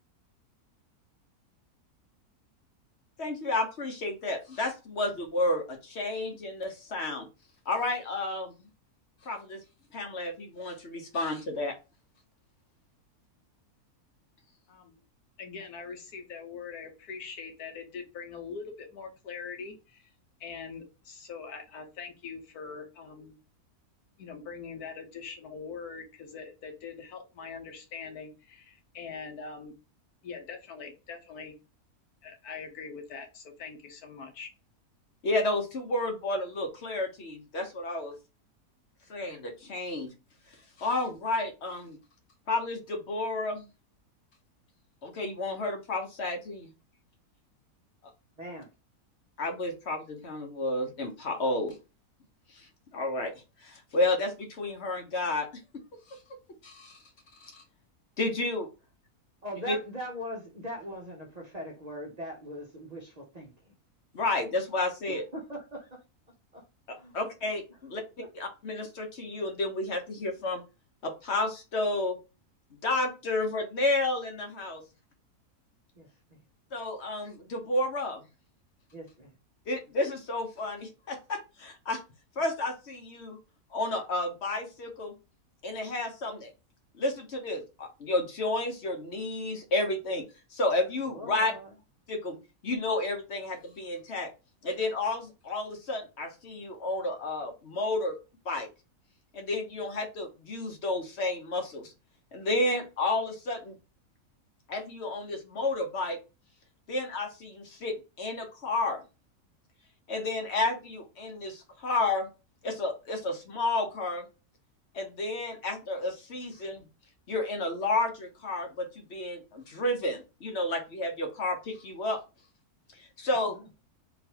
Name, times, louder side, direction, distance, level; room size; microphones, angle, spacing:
voice 1, 3.2-7.3 7.7-8.6 9.2-9.6 9.9-11.8 35.2-38.2 39.1-40.1 40.8-42.0 42.5-43.7 45.0-46.7 49.4-51.8 52.5-53.3 53.6-55.5 55.7-55.8 56.1-56.2 56.6-57.0 57.4-57.6 58.2-58.7 59.6-59.8 64.1-65.2 66.9-68.0 68.3-70.6 71.0-72.2 72.8-74.8 76.7-78.2 79.7-82.0 82.4-83.4 83.7-85.1 85.6-86.5 87.0-90.2 90.5-91.5 92.1-92.4 92.6-94.3 94.6-98.2 98.4-98.7 99.3-101.9 102.3-103.8 104.7-106.2 106.9-109.0 110.1-112.3 112.6-114.3 114.9-116.8 117.3-122.2 123.0-123.6, left 2 dB, 50° left, 1.1 m, -31 dB
voice 2, 14.7-15.0 15.4-20.1 20.4-23.4 24.2-29.7 30.2-31.5 32.2-34.5, left 5 dB, 80° left, 1.5 m, -42 dB
voice 3, 59.4-63.7 65.1-66.0 66.5-66.6 66.9-67.1 76.0-76.4 78.9-79.4 91.0-91.7 123.3-123.7, equal, 35° right, 0.8 m, -41 dB
3.9 x 3.1 x 2.9 m
omnidirectional pair, 1.6 m